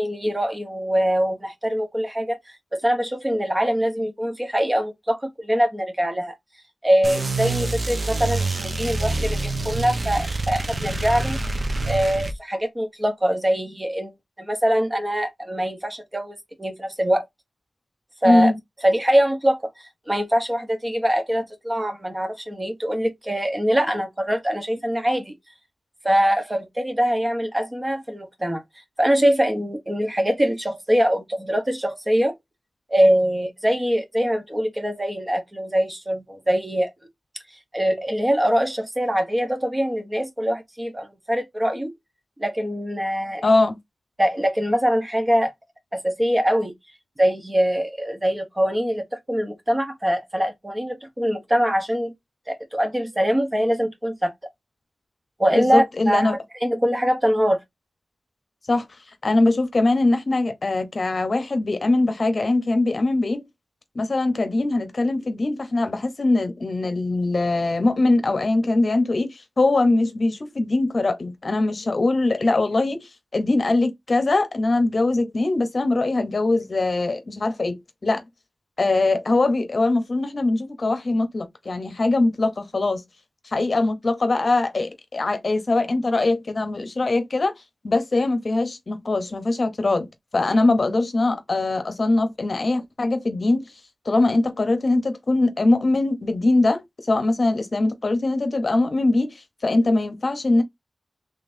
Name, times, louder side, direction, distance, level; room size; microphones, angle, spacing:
voice 1, 0.0-6.3 6.8-11.4 11.8-17.2 18.2-18.5 18.8-25.3 26.0-28.6 29.0-32.3 32.9-36.9 37.7-41.9 42.4-43.4 44.2-45.5 45.9-46.7 47.2-52.1 52.5-54.3 55.4-57.6, equal, 20° right, 0.9 m, -23 dB
sound 1, 7.0-12.3, right 2 dB, 50° right, 0.8 m, -26 dB
voice 2, 18.2-18.6 43.4-43.8 55.5-56.4 58.7-58.9 59.2-63.5 63.9-77.8 78.0-78.2 78.8-83.0 83.4-87.5 87.8-90.1 90.3-93.6 94.0-100.6, left 2 dB, 55° left, 0.8 m, -22 dB
3.8 x 3.3 x 2.6 m
wide cardioid pair, 95°, 0 cm